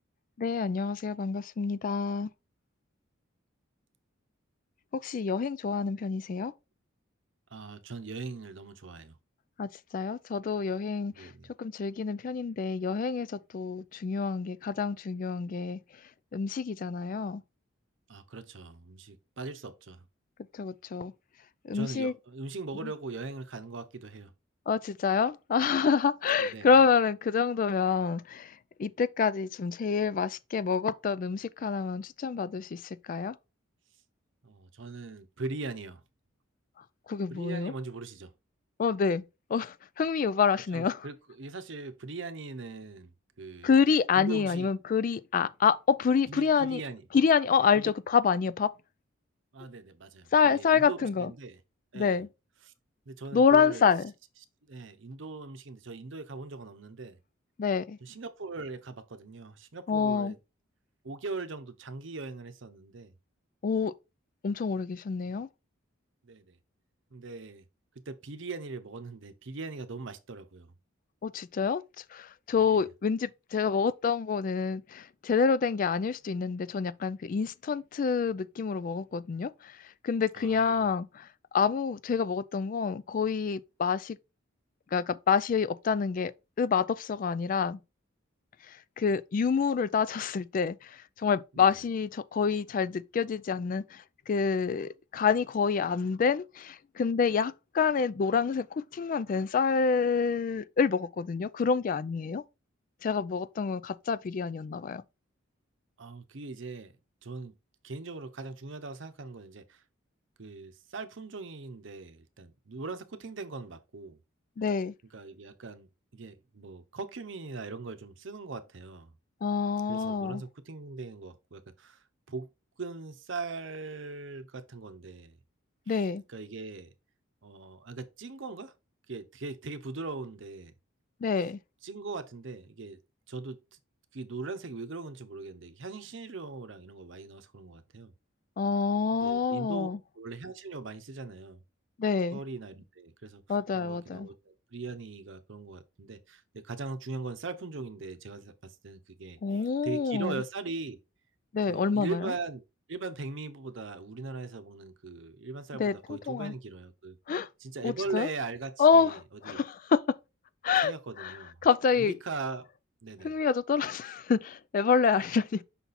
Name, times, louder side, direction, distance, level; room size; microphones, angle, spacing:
voice 1, 0.4-2.3 5.0-6.5 9.6-11.3 11.6-15.8 16.3-17.4 20.5-21.1 21.6-22.1 22.8-22.9 24.7-33.4 37.1-37.7 38.8-39.3 39.5-41.1 43.6-46.8 47.1-48.7 50.3-51.3 51.9-52.3 53.3-54.1 57.6-58.0 59.9-60.3 63.6-63.9 64.4-65.5 71.2-84.2 84.9-86.3 86.6-87.8 88.7-102.4 103.0-105.0 114.6-114.9 119.4-120.4 125.9-126.2 131.2-131.6 138.6-140.0 142.0-142.4 143.5-144.3 149.4-150.4 151.5-152.3 155.7-156.5 157.3-157.5 157.8-158.3 158.8-160.0 160.6-161.4 161.6-162.1 163.2-165.6, left 6 dB, 40° left, 0.3 m, -27 dB
voice 2, 7.5-9.2 11.1-11.5 18.1-20.1 21.7-24.3 26.4-26.7 34.4-36.0 37.3-38.3 40.7-43.1 43.4-43.7 44.1-44.7 46.3-47.0 47.7-47.9 49.5-51.6 51.9-52.2 53.1-53.9 54.7-57.2 58.0-60.4 61.0-63.1 66.2-66.6 67.1-67.6 68.1-70.7 72.7-72.8 80.3-80.9 91.5-91.7 106.0-106.9 107.2-107.5 107.8-109.8 110.4-114.2 115.1-119.1 119.9-122.0 122.3-122.5 122.8-125.4 125.9-126.9 127.4-128.7 129.1-130.7 131.8-133.0 133.3-133.8 134.1-138.1 139.1-139.9 140.2-141.6 142.3-143.4 143.7-151.0 151.7-157.2 157.6-159.6 160.8-161.6 162.0-162.7 163.0-163.3, right 3 dB, 65° right, 0.7 m, -40 dB
5.8 x 4.1 x 4.0 m
head